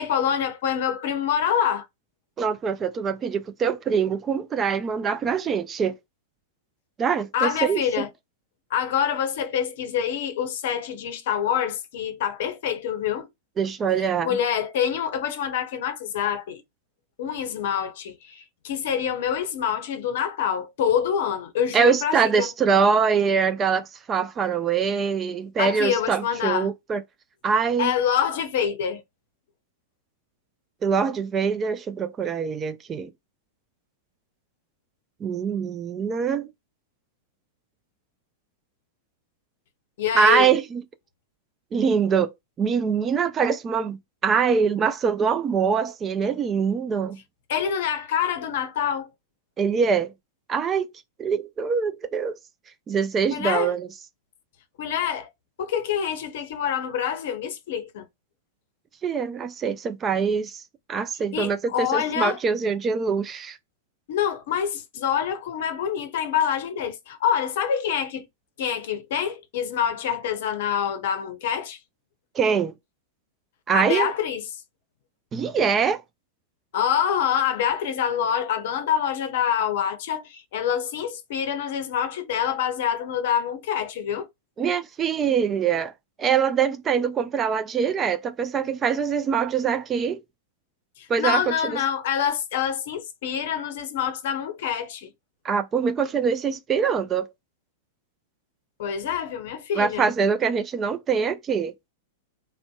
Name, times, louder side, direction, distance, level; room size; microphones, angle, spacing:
voice 1, 0.0-1.9 7.3-8.1 8.7-13.3 14.2-16.6 17.2-22.5 25.6-26.7 27.8-29.0 40.0-40.6 47.5-49.1 53.3-53.7 54.8-55.3 55.6-58.0 61.3-62.4 64.1-68.3 68.6-71.8 73.7-74.5 76.7-84.3 91.0-95.1 98.8-100.1, left 8 dB, 55° left, 0.6 m, -26 dB
voice 2, 2.4-5.9 7.0-8.0 13.6-14.4 21.7-27.0 27.4-27.9 30.8-33.1 35.2-36.5 40.1-40.8 41.7-47.2 49.6-50.1 50.5-50.9 51.2-52.4 52.9-53.9 59.0-60.6 60.9-63.6 72.4-72.7 73.7-74.1 75.3-76.0 84.6-85.9 86.2-90.2 91.1-91.5 95.4-97.3 99.8-101.7, right 6 dB, 25° right, 0.3 m, -23 dB
2.5 x 2.1 x 2.3 m
figure-of-eight pair, 95°, 0 cm